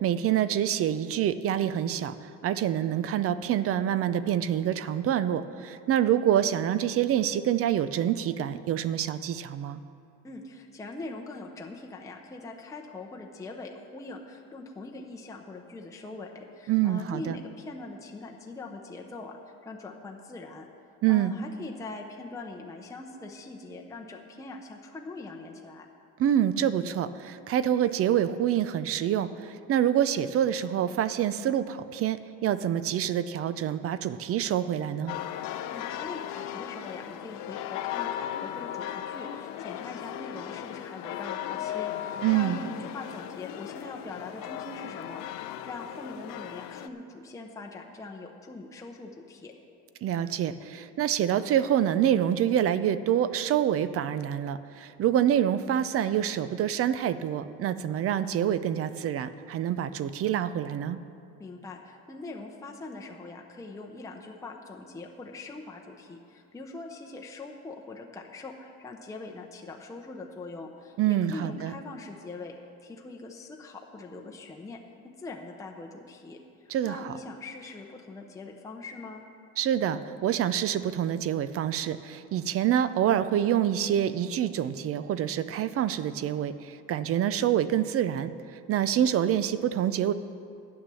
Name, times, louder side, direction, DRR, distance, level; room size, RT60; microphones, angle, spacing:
voice 1, 0.0-2.2 2.4-9.8 16.7-17.4 21.0-21.3 26.2-35.1 42.2-42.6 50.0-61.0 71.0-71.7 76.7-77.1 79.6-88.3 88.7-90.1, right 10 dB, 45° right, 14 dB, 0.5 m, -26 dB
voice 2, 10.2-20.7 21.1-25.9 35.7-49.5 61.4-72.6 72.8-74.8 75.2-79.2, left 3 dB, 10° left, 1 dB, 0.7 m, -42 dB
sound 1, 35.1-46.9, left 11 dB, 80° left, 0.7 m, -37 dB
12.0 x 8.9 x 6.9 m, 2.5 s
cardioid pair, 140°, 33 cm